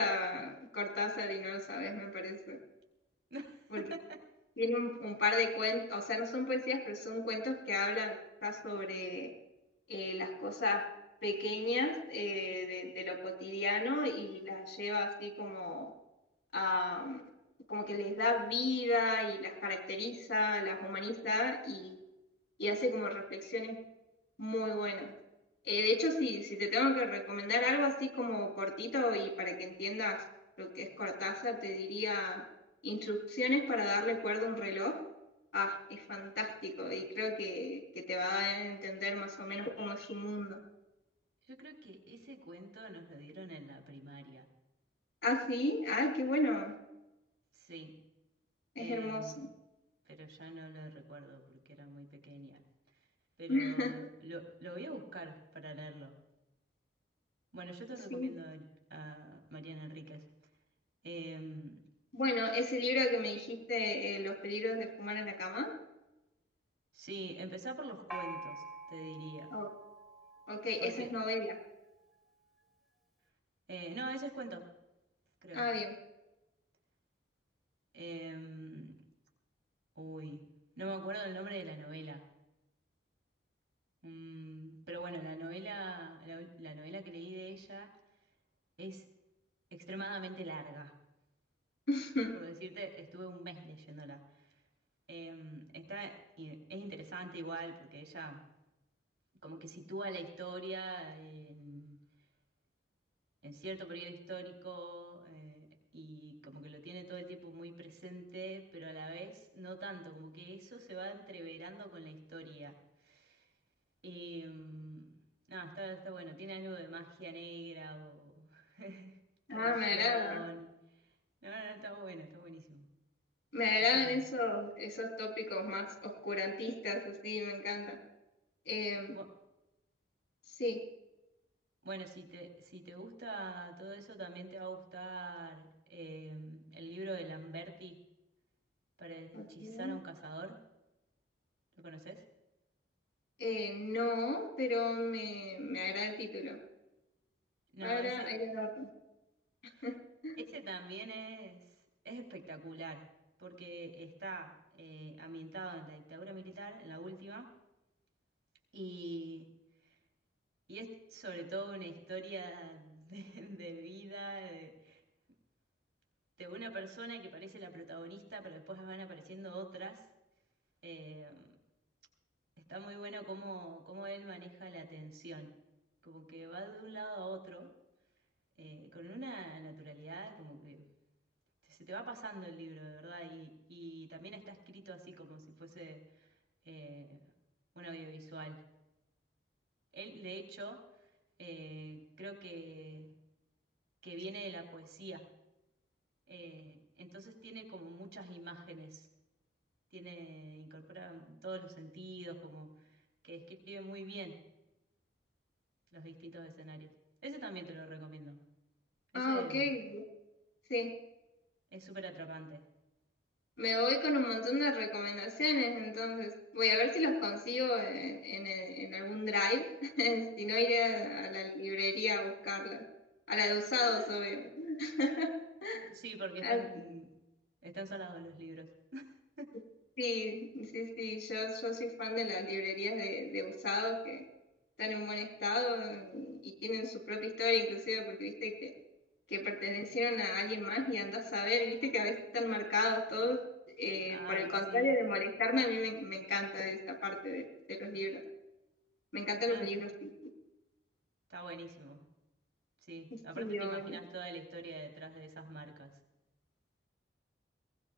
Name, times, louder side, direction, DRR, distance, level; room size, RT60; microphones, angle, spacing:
voice 1, 0.0-2.6 3.7-3.8 4.6-8.1 8.4-9.3 9.9-10.8 11.2-15.9 16.5-17.2 17.7-22.0 22.6-23.8 24.4-25.1 25.6-30.2 30.6-32.4 32.8-35.0 35.5-40.6 45.2-46.8 48.8-49.5 53.5-53.9 58.1-58.3 62.1-65.7 69.5-69.7 70.5-71.5 75.5-75.9 91.9-92.4 119.5-120.4 123.5-128.0 128.7-129.1 130.6-130.8 139.3-140.0 143.4-146.6 147.8-148.9 149.8-149.9 150.2-150.4 209.1-210.0 210.7-210.9 213.6-222.8 223.3-225.3 225.6-225.9 226.4-226.6 230.0-234.2 234.8-238.7 239.3-243.4 243.8-248.2 249.1-250.1 253.4-254.0, left 2 dB, 75° left, 3 dB, 4.0 m, -34 dB
voice 2, 3.3-4.2 41.5-44.5 47.5-48.1 48.8-49.5 50.1-52.6 53.4-56.2 57.5-60.5 61.0-61.9 66.9-69.5 70.8-71.1 73.7-74.6 75.4-75.7 77.9-79.1 80.0-82.4 84.0-87.9 88.8-89.0 89.7-91.0 92.3-94.2 95.1-98.5 99.4-102.0 103.4-112.8 113.0-113.4 114.0-119.2 119.5-120.7 121.4-122.9 123.9-124.2 129.1-129.3 131.8-138.0 139.0-140.6 141.8-142.2 147.7-148.3 149.7-149.9 150.4-151.7 152.0-153.1 153.4-157.5 158.7-159.5 160.7-165.0 166.4-170.0 170.8-171.5 172.6-175.6 176.0-177.7 178.6-180.9 181.6-186.3 186.7-187.2 187.8-188.8 189.9-190.8 191.4-193.2 194.0-195.3 196.3-199.1 199.9-203.0 203.2-204.4 205.9-208.4 209.1-209.7 211.7-212.6 221.0-221.1 223.9-224.1 225.7-227.1 227.6-229.6 244.1-244.9 249.5-249.7 251.3-252.1 252.9-256.0, right 2 dB, 75° right, 3 dB, 3.6 m, -46 dB
Gong, 68.1-71.6, right 2 dB, ahead, 1.3 m, -47 dB
22.5 x 20.5 x 2.4 m, 0.92 s
head